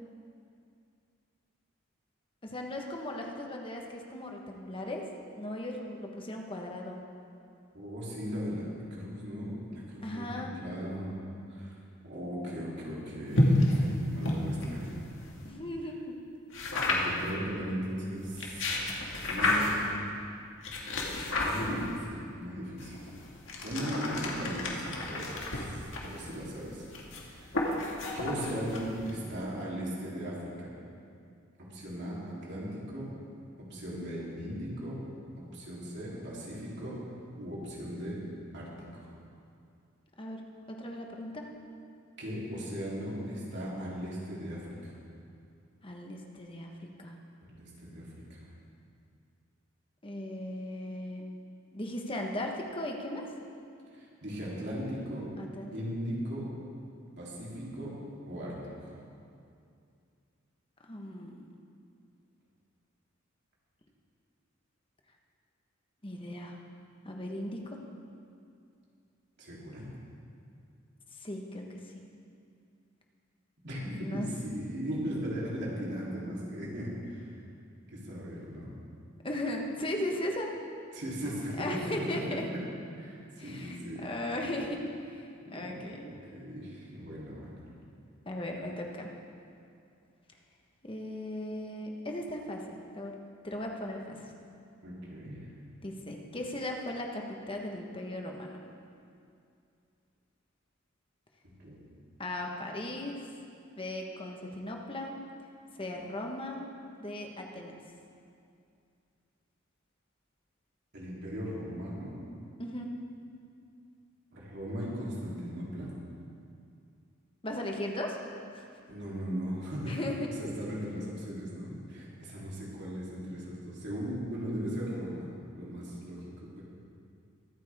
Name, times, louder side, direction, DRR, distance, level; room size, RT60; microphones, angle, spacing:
voice 1, 2.4-5.1 5.3-7.0 10.0-10.6 15.4-16.2 21.2-21.3 21.6-21.9 23.9-24.1 40.2-41.5 45.8-47.1 50.0-51.2 51.7-53.3 55.4-55.7 60.8-61.5 66.0-66.6 67.0-67.8 71.1-71.8 73.9-74.3 79.2-80.5 81.6-82.4 83.4-86.1 88.2-89.1 90.8-93.1 93.4-94.2 95.8-98.6 102.2-103.2 103.8-105.2 105.7-106.7 107.0-107.8 112.6-112.9 117.4-118.2 118.5-118.7 119.8-120.3, left 1 dB, 25° left, 1 dB, 1.3 m, -37 dB
voice 2, 7.7-8.6 8.9-10.3 10.6-11.2 11.5-11.8 12.0-15.0 16.8-18.7 19.3-19.8 21.4-23.0 23.6-26.8 27.3-27.6 28.1-30.7 31.7-33.0 33.6-35.0 35.5-36.9 37.3-38.2 38.5-39.1 42.2-45.0 47.4-48.5 53.9-55.3 55.7-56.4 57.2-57.9 58.3-58.5 58.8-59.0 69.4-69.9 73.6-73.8 74.1-77.3 77.9-78.7 80.9-82.0 82.2-82.6 83.0-84.0 85.4-85.7 86.0-87.6 94.8-95.5 101.6-101.8 110.9-112.1 114.3-115.9 118.9-119.9 120.4-125.3 125.5-126.2 126.6-126.7, equal, 55° right, -6 dB, 3.5 m, -38 dB
sound 1, 13.3-15.5 16.5-17.3 18.2-19.9 20.6-22.0 22.8-29.2, left 1 dB, 65° left, 1.9 m, -31 dB
23.5 x 8.8 x 3.6 m, 2.4 s
head